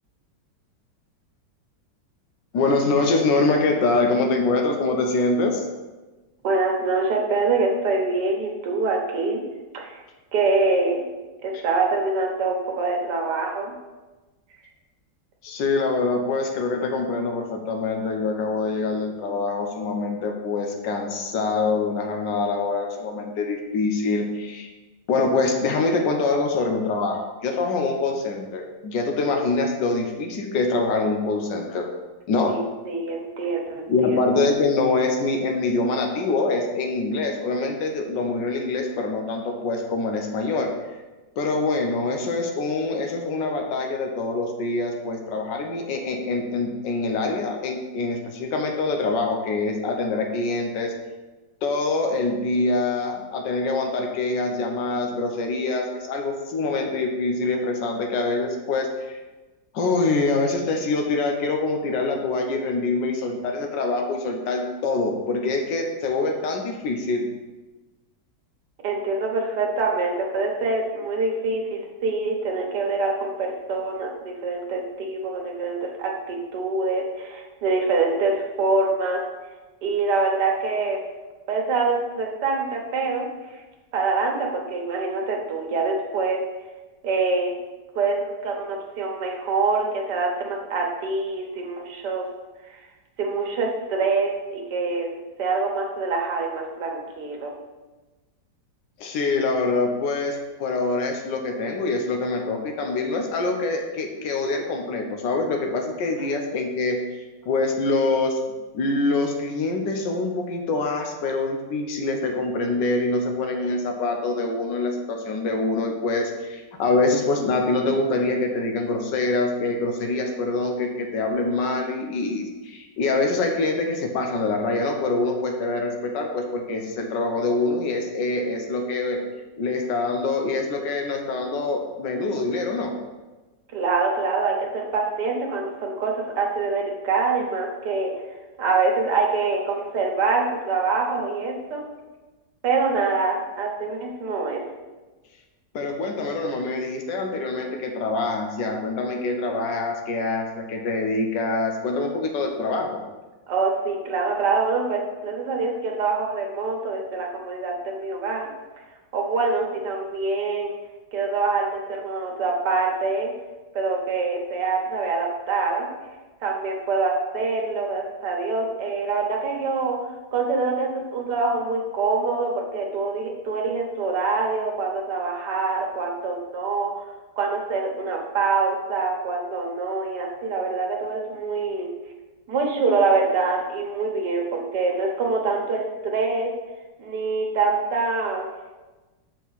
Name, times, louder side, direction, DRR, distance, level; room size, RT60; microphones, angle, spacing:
voice 1, 2.5-5.6 11.5-11.6 15.4-24.7 25.1-31.9 32.3-32.5 33.0-33.1 33.9-40.7 41.4-50.9 51.6-59.2 59.7-67.3 99.0-108.4 108.7-129.2 129.6-132.9 145.7-153.0, left 3 dB, 85° left, 3 dB, 1.5 m, -25 dB
voice 2, 6.4-9.4 9.7-10.0 10.3-11.0 11.4-13.7 32.4-34.2 68.8-79.2 79.8-81.0 81.5-83.6 83.9-86.4 87.0-87.5 87.9-92.3 92.7-92.8 93.2-95.1 95.4-97.5 133.7-138.1 138.6-141.8 142.6-144.6 153.5-158.5 159.1-160.7 161.1-163.3 163.7-165.9 166.4-170.0 170.3-176.9 177.4-181.9 182.5-186.5 187.0-188.5, right 3 dB, 70° right, 0 dB, 1.6 m, -25 dB
6.6 x 4.6 x 4.0 m, 1.2 s
omnidirectional pair, 1.9 m